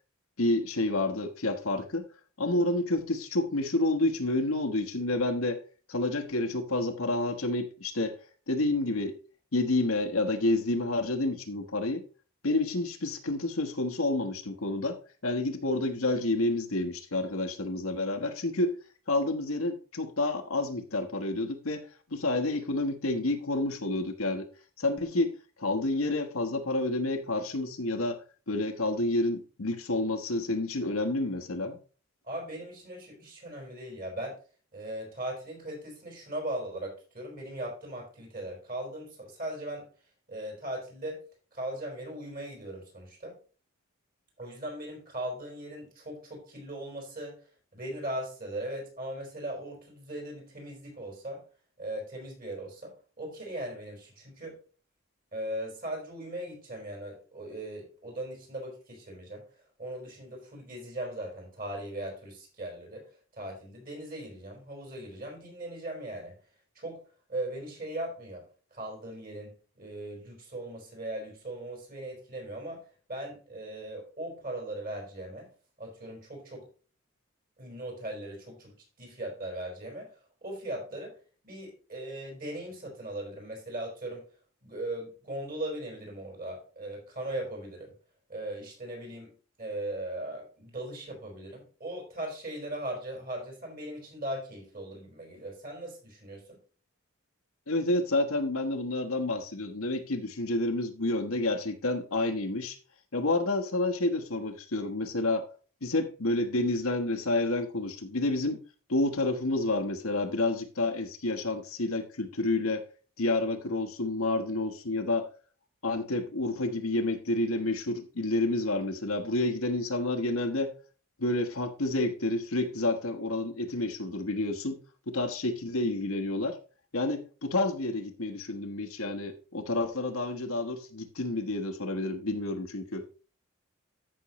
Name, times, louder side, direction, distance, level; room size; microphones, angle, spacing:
voice 1, 0.4-2.1 2.4-5.6 5.9-8.2 8.5-9.1 9.5-12.0 12.4-18.8 19.1-21.8 22.1-24.5 24.8-28.2 28.5-31.8 97.7-102.8 103.1-105.5 105.8-108.6 108.9-112.8 113.2-115.3 115.8-120.7 121.2-124.8 125.1-126.6 126.9-133.1, left 2 dB, 80° left, 1.2 m, -29 dB
voice 2, 32.2-34.4 34.7-39.9 40.3-41.2 41.5-43.4 44.4-47.4 47.7-51.4 51.8-54.5 55.3-59.4 59.8-63.1 63.3-66.3 66.7-67.0 67.3-68.5 68.7-72.8 73.1-75.5 75.8-76.7 77.6-80.1 80.4-81.1 81.4-84.2 84.6-87.9 88.3-89.3 89.6-96.6, right 1 dB, 40° right, 4.7 m, -39 dB
13.5 x 6.2 x 3.1 m
head